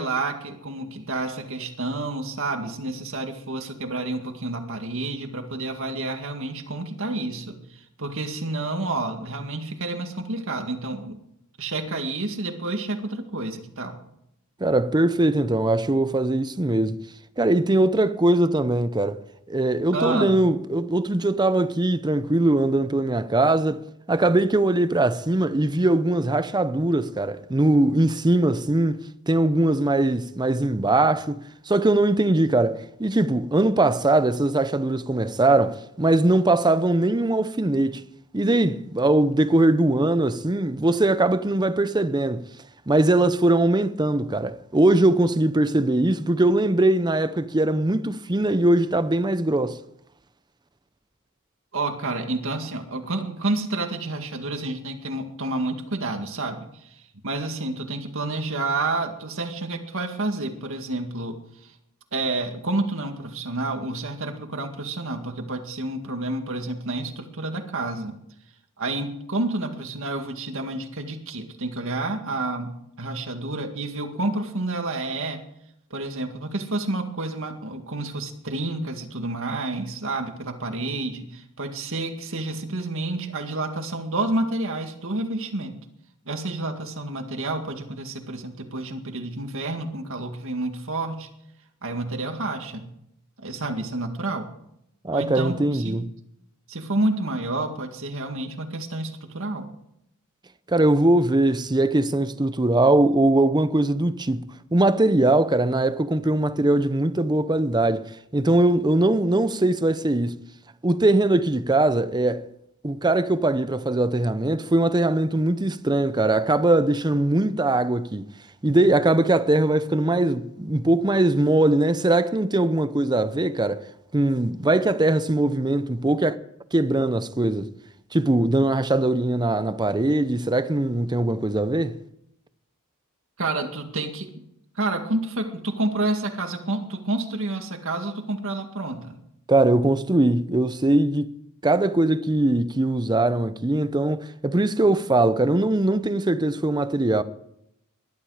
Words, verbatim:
lá que, como que está essa questão, sabe? Se necessário fosse, eu quebraria um pouquinho da parede para poder avaliar realmente como que está isso. Porque senão, ó, realmente ficaria mais complicado. Então, checa isso e depois checa outra coisa, que tal? Cara, perfeito então. Acho que eu vou fazer isso mesmo. Cara, e tem outra coisa também, cara. É, eu tô Ah, olhando. eu- outro dia eu tava aqui tranquilo, andando pela minha casa. Acabei que eu olhei pra cima e vi algumas rachaduras, cara. No, em cima, assim, tem algumas mais, mais embaixo. Só que eu não entendi, cara. E tipo, ano passado essas rachaduras começaram, mas não passavam nenhum alfinete. E daí, ao decorrer do ano, assim, você acaba que não vai percebendo, mas elas foram aumentando, cara. Hoje eu consegui perceber isso porque eu lembrei na época que era muito fina e hoje tá bem mais grossa. ó, cara, então assim, ó, quando, quando se trata de rachaduras, a gente tem que ter mu- tomar muito cuidado, sabe? Mas assim, tu tem que planejar tu certinho o que é que tu vai fazer. Por exemplo, é, como tu não é um profissional, o certo era procurar um profissional, porque pode ser um problema, por exemplo, na estrutura da casa. Aí, como tu não é profissional, eu vou te dar uma dica de que tu tem que olhar a rachadura e ver o quão profunda ela é, por exemplo, porque se fosse uma coisa uma- como se fosse trincas e tudo mais, sabe, pela parede, pode ser que seja simplesmente a dilatação dos materiais do revestimento. Essa dilatação do material pode acontecer, por exemplo, depois de um período de inverno com calor que vem muito forte, aí o material racha. Aí, sabe, isso é natural. Ou Ah, cara, então, se entendi. se for muito maior, pode ser realmente uma questão estrutural. Cara, eu vou ver se é questão estrutural ou alguma coisa do tipo. O material, cara, na época eu comprei um material de muita boa qualidade. Então eu, eu não, não sei se vai ser isso. O terreno aqui de casa é. O cara que eu paguei para fazer o aterramento foi um aterramento muito estranho, cara. Acaba deixando muita água aqui. E daí acaba que a terra vai ficando mais, um pouco mais mole, né? Será que não tem alguma coisa a ver, cara? Com, vai que a terra se movimenta um pouco e acaba quebrando as coisas. Tipo, dando uma rachadurinha na, na parede, será que não, não tem alguma coisa a ver? Cara, tu tem que. Cara, quando tu foi, tu comprou essa casa, quan- tu construiu essa casa ou tu comprou ela pronta? Cara, eu construí, eu sei de cada coisa que, que usaram aqui, então é por isso que eu falo, cara, eu não, não tenho certeza se foi o material.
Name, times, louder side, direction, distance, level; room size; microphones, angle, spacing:
voice 1, 0.0-11.2 11.6-14.0 19.9-20.4 51.7-61.7 62.1-68.1 68.8-75.4 75.9-85.8 86.3-91.3 91.8-92.9 93.4-94.5 95.1-96.0 96.7-99.7 133.4-134.3 134.8-139.2, right 2 dB, 60° right, 2.0 m, -29 dB
voice 2, 14.6-17.0 17.4-19.2 19.5-23.8 24.1-29.0 29.3-31.4 31.7-38.0 38.3-42.4 42.9-49.8 95.0-96.1 100.7-104.5 104.7-108.1 108.3-110.4 110.8-112.4 112.8-118.3 118.6-123.9 124.1-126.3 126.7-127.7 128.1-132.0 139.5-141.3 141.6-147.2, right 2 dB, 20° right, 0.7 m, -21 dB
20.0 x 12.5 x 5.0 m
head